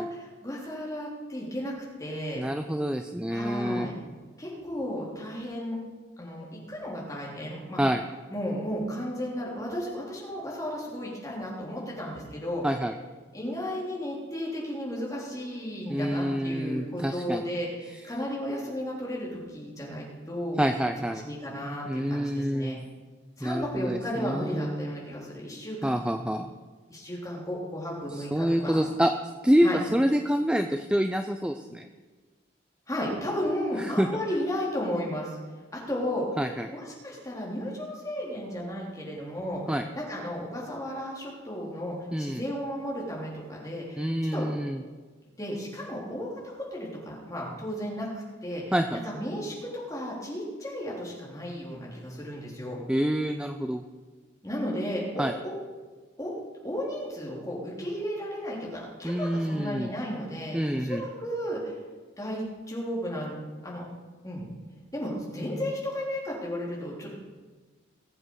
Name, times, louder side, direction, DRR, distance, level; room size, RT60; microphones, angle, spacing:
voice 1, 0.0-1.7 2.0-2.4 3.3-3.9 4.4-5.8 6.2-7.8 8.3-12.7 13.3-20.6 21.3-22.8 23.4-26.0 26.9-28.8 29.6-29.8 32.9-35.4 35.7-36.4 36.7-39.6 39.9-44.5 45.4-48.1 48.4-48.7 49.0-52.8 54.4-55.5 56.2-56.3 56.6-61.7 62.2-63.8 64.2-64.5 64.9-67.1, equal, 15° left, -4 dB, 3.5 m, -34 dB
voice 2, 2.4-3.9 7.8-8.0 12.6-12.9 15.9-17.4 20.6-21.2 21.9-22.8 23.4-24.9 25.8-26.5 28.1-29.1 29.4-31.9 34.0-34.1 36.4-36.7 39.7-39.8 42.1-42.4 44.0-44.8 48.7-49.0 52.9-53.8 55.2-55.3 59.0-59.9 60.5-61.0 65.5-65.6, equal, 5° right, 6 dB, 0.4 m, -27 dB
21.0 x 7.9 x 4.8 m, 1.3 s
head